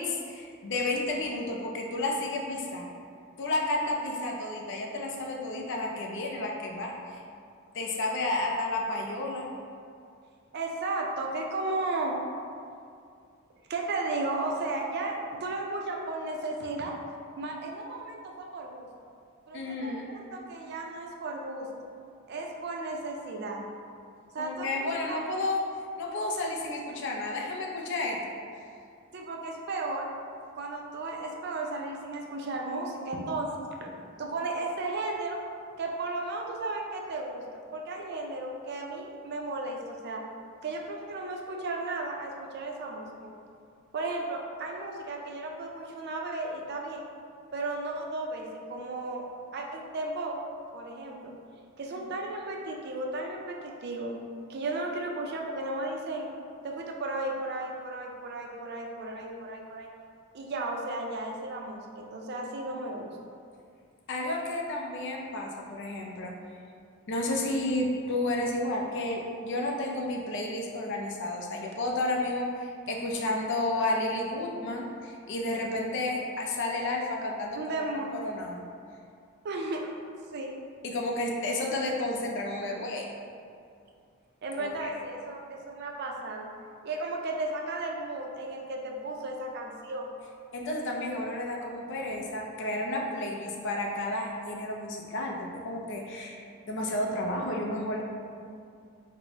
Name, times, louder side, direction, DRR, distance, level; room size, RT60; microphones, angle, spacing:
voice 1, 0.0-2.9 3.4-7.2 7.7-9.5 19.5-20.1 24.4-25.6 26.0-28.3 64.1-66.3 67.1-77.8 78.1-78.6 80.8-83.1 84.6-84.9 90.5-96.4 96.7-98.0, left 2 dB, 55° left, 0 dB, 0.4 m, -31 dB
voice 2, 10.5-12.2 13.7-16.9 17.4-18.9 19.5-21.7 22.3-23.6 24.3-25.2 29.1-30.1 30.6-33.5 33.8-33.9 34.2-35.4 35.8-37.4 37.7-40.2 40.6-43.1 43.9-47.1 47.5-49.2 49.5-50.4 50.7-51.3 51.8-54.1 54.5-56.3 56.6-59.9 60.3-63.2 77.5-78.0 79.4-79.9 80.3-80.5 84.4-86.5 86.8-90.1, right 2 dB, 50° right, 1 dB, 0.4 m, -34 dB
4.4 x 2.0 x 2.6 m, 2.4 s
head